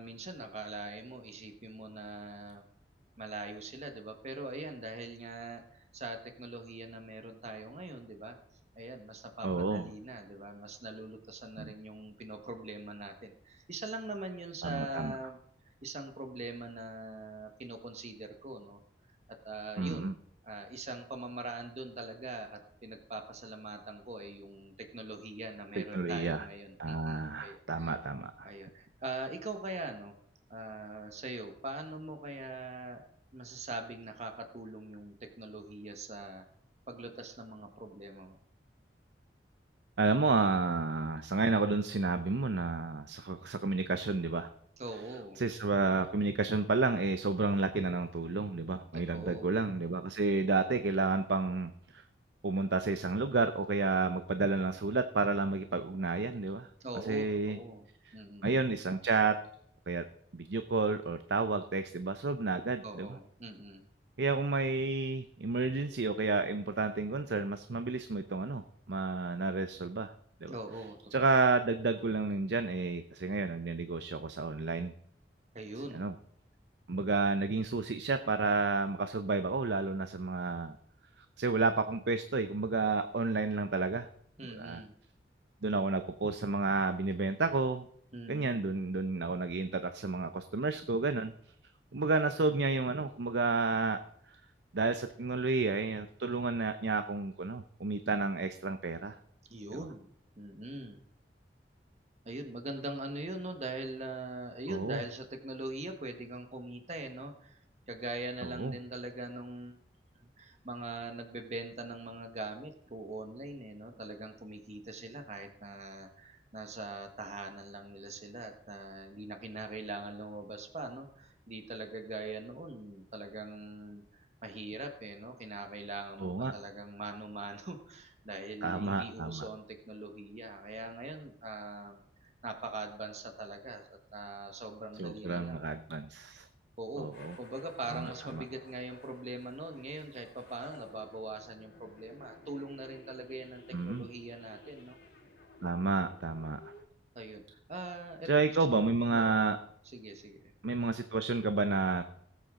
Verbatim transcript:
Minsan akalain mo, isipin mo na malayo sila, 'di ba? Pero ayan, dahil nga sa teknolohiya na meron tayo ngayon, 'di ba? Ayan, mas Oo. napapadali na, 'di ba? Mas nalulutasan na rin yung pinoproblema natin. Isa lang naman yun sa Tama, tama. isang problema na kino-consider ko, 'no? At, ah, yun, Mm. ah, isang pamamaraan dun talaga at pinagpapasalamatan ko ay yung teknolohiya na meron tayo Teknolohiya. ngayon. Mm, Ah, ay tama, tama. ayun. Ah, ikaw kaya 'no, ah, sa'yo, paano mo kaya masasabing nakakatulong yung teknolohiya sa paglutas ng mga problema mo? Alam mo, ah, sang-ayon ako dun sa sinabi mo na sa ko sa komunikasyon, 'di ba? Oo, Kasi sa komunikasyon pa lang, eh, sobrang laki na ng tulong, 'di ba? Maidagdag ko totoo. lang, 'di ba? Kasi dati kailangan pang pumunta sa isang lugar o kaya magpadala ng sulat para lang makipag-ugnayan, 'di ba? Kasi Oo, totoo. Mm. ngayon isang chat o kaya video call or tawag, text, 'di ba, solve na agad, 'di ba? Oo, mm. Kaya kung may emergency o kaya importanteng concern, mas mabilis mo itong ano, ma naresolba, 'di ba? Oo, totoo. Tsaka dagdag ko lang din diyan, eh, kasi ngayon nagnenegosyo ako sa online. Kasi Ayun, ano, kumbaga naging susi siya para maka-survive ako lalo na sa mga kasi wala pa akong puwesto, eh, kumbaga online lang talaga. Kumbaga mm. dun ako nagpo-post sa mga binebenta ko, Mm. ganyan. Dun dun ako nag-i-interact sa mga customers ko, gano'n. Kumbaga na-solve niya yung ano, kumbaga dahil sa teknolohiya, eh, tulungan na niya akong ano, kumita ng ekstrang pera, 'di ba? Yun, mm. Ayun, magandang ano yun 'no, dahil, ah, ayun, dahil Oo, sa teknolohiya puwede kang kumita, eh, 'no? Kagaya na lang oo, din talaga nung mga nagbebenta ng mga gamit through online, eh, 'no? Talagang kumikita sila kahit na nasa tahanan lang nila sila at, ah, hindi na kinakailangan lumabas pa, 'no? Hindi talaga gaya noon, talagang mahirap, eh, 'no? Kinakailangan mo oo pa nga. talagang mano-mano dahil Tama, hindi tama. uso ang teknolohiya. Kaya ngayon, ah, napaka-advance na talaga at, ah, sobrang dali na Sobrang lang. naka-advance. Oo, Oo, kumbaga parang tama, mas tama. mabigat nga yung problema noon, ngayon kahit papaano nababawasan yung problema. Tulong na rin talaga yan ng Mm, teknolohiya natin 'no? tama, tama. Ayun, ah, eto Tsaka ikaw gusto ba ko may mga sige, sige. may mga sitwasyon ka ba na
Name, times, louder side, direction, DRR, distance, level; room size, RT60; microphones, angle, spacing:
voice 1, 0.0-2.6 3.2-8.4 8.8-15.4 15.8-18.8 19.4-20.1 20.4-27.9 28.4-30.1 30.5-33.0 33.3-36.4 36.9-38.4 44.8-45.4 48.9-49.5 56.8-57.9 58.1-58.5 62.8-63.9 70.5-71.1 75.5-76.1 84.4-84.9 88.1-88.6 99.5-100.1 100.4-101.0 102.2-107.6 107.9-109.7 110.2-135.8 136.8-137.1 137.4-145.0 147.1-148.6 149.1-149.5 149.9-150.4, right 2 dB, 40° right, 6 dB, 1.4 m, -42 dB
voice 2, 9.4-9.9 11.6-11.7 14.6-15.1 19.8-20.1 25.9-26.4 26.8-28.5 40.0-44.5 45.4-52.0 52.4-56.7 57.0-57.6 58.0-58.1 58.4-59.4 59.9-60.0 60.3-63.1 64.2-70.1 70.4-70.5 71.1-74.9 75.9-76.1 76.9-80.8 81.4-84.1 84.5-84.8 85.6-87.9 88.3-91.3 91.9-94.0 94.7-99.2 99.7-99.9 104.7-105.0 108.4-108.7 126.2-126.5 128.6-129.5 135.0-136.5 137.0-137.4 137.9-138.4 143.7-144.1 145.6-146.7 148.3-149.6 150.6-152.0, right 3 dB, 80° right, 10 dB, 0.7 m, -31 dB
sound 1, 137.1-146.8, left 2 dB, 65° left, 3.2 m, -55 dB
18.5 x 8.3 x 3.7 m, 0.69 s
head